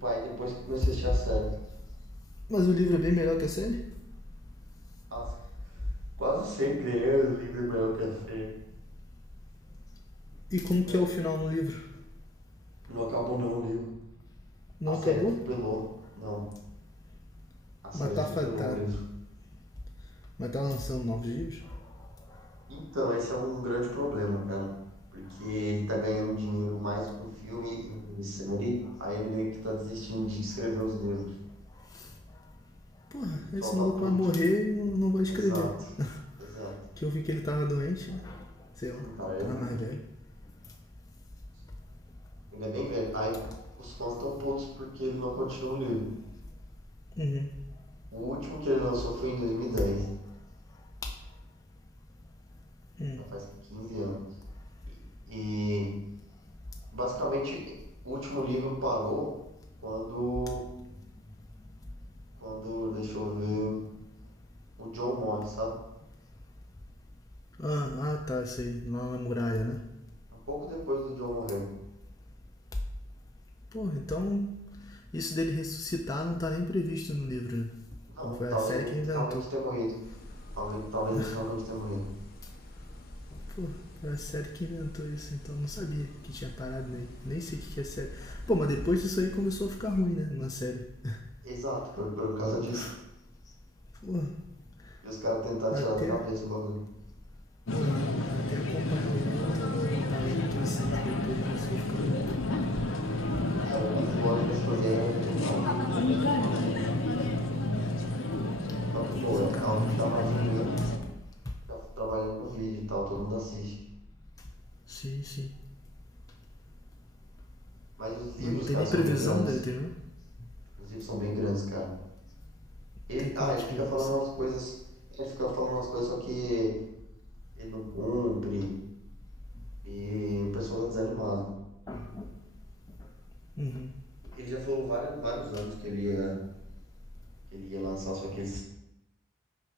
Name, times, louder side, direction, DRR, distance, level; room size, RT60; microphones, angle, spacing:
voice 1, 0.0-1.5 5.1-5.3 6.2-8.5 10.8-11.0 12.9-13.9 14.9-15.8 16.2-16.4 17.8-18.9 22.7-24.7 25.1-31.3 33.6-34.1 35.3-35.7 36.4-36.8 39.0-39.8 42.5-43.4 43.8-46.1 48.1-50.1 53.3-53.4 53.7-54.2 55.3-56.0 56.9-57.8 58.0-59.3 59.8-60.7 62.4-63.8 64.8-65.8 70.3-71.7 78.2-79.9 80.6-82.1 91.4-92.9 95.0-96.8 103.6-106.8 108.9-110.7 111.7-113.7 118.0-119.4 120.8-121.9 123.1-124.7 125.1-126.8 127.6-128.8 129.8-131.5 134.3-136.4 137.5-138.6, equal, 85° right, -2 dB, 2.3 m, -32 dB
voice 2, 2.5-3.8 10.5-11.8 14.8-15.4 17.9-18.8 20.4-21.6 33.1-36.2 37.0-38.4 38.8-39.1 39.4-40.0 47.2-47.5 51.0-51.1 53.0-53.2 67.6-69.8 73.7-74.6 75.1-77.7 78.2-79.4 81.1-81.3 83.6-83.8 84.0-91.2 92.7-92.9 94.0-94.4 95.7-96.2 97.7-102.2 109.1-110.0 114.9-115.5 118.4-119.9 123.2-124.2 131.9-132.3 133.6-133.9, left 1 dB, 15° left, 2 dB, 0.5 m, -31 dB
lake ambience with elks, 80.0-90.0, left 1 dB, 45° left, 0.9 m, -46 dB
sound 1, 97.7-111.0, left 2 dB, 80° left, 0.9 m, -30 dB
6.5 x 4.8 x 5.9 m, 0.86 s
head